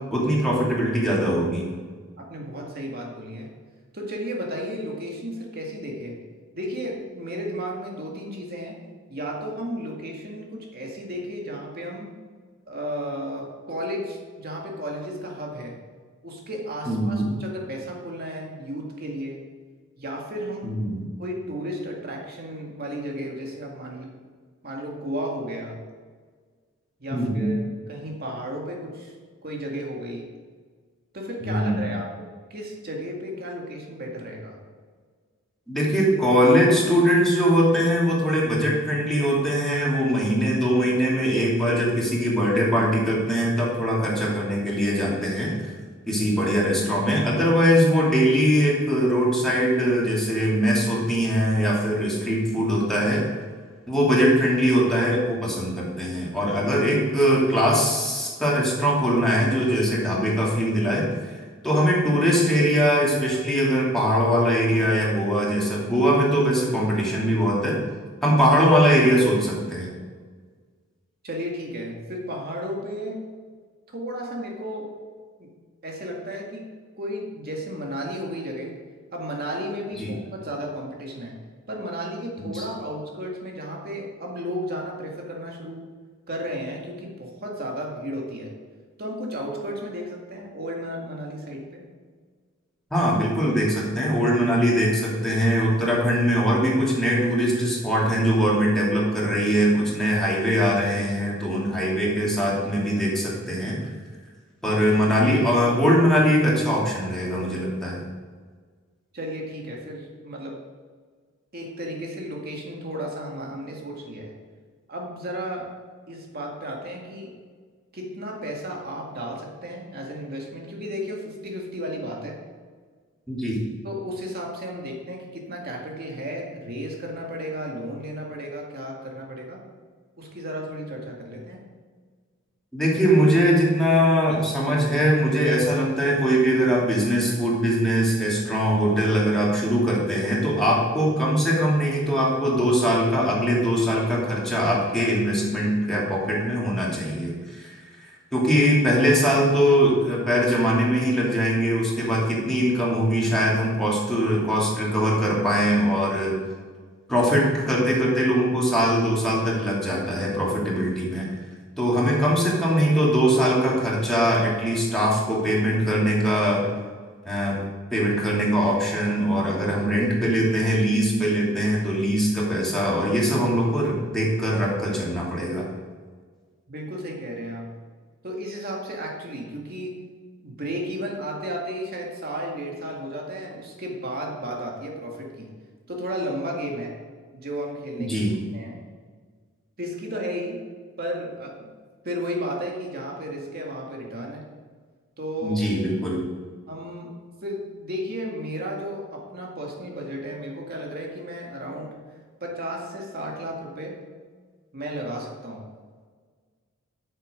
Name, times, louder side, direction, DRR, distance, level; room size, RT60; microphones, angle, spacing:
voice 1, 0.1-1.7 16.9-17.3 20.6-21.1 27.1-27.5 31.4-31.8 35.7-45.7 46.1-53.2 53.9-61.1 61.6-67.8 68.2-69.9 80.0-80.1 82.4-82.6 92.9-103.8 104.6-108.0 123.3-123.6 132.7-147.8 148.3-156.4 157.1-161.3 161.8-166.6 167.2-167.5 167.9-175.6 188.0-188.4 195.4-196.2, equal, ahead, -6 dB, 2.7 m, -21 dB
voice 2, 2.2-3.5 3.9-6.2 6.5-8.8 9.1-12.1 12.7-15.8 16.2-19.4 20.0-20.8 21.2-24.1 24.6-25.8 27.0-27.6 27.9-29.1 29.4-30.3 31.1-32.0 32.5-34.6 71.2-73.3 73.9-74.9 75.4-75.5 75.8-76.7 77.0-78.8 79.1-81.4 81.7-85.9 86.3-88.5 89.0-91.9 109.1-110.6 111.5-114.3 114.9-115.7 116.1-117.3 117.9-122.4 123.8-129.6 130.2-131.6 176.7-177.7 178.2-180.0 180.4-185.5 185.9-186.9 187.3-188.2 188.5-188.8 189.8-190.6 191.0-191.7 192.0-194.5 195.2-195.6 196.7-202.0 202.4-204.0 204.7-205.6, equal, 50° right, 0 dB, 2.0 m, -33 dB
8.2 x 7.0 x 5.2 m, 1.5 s
head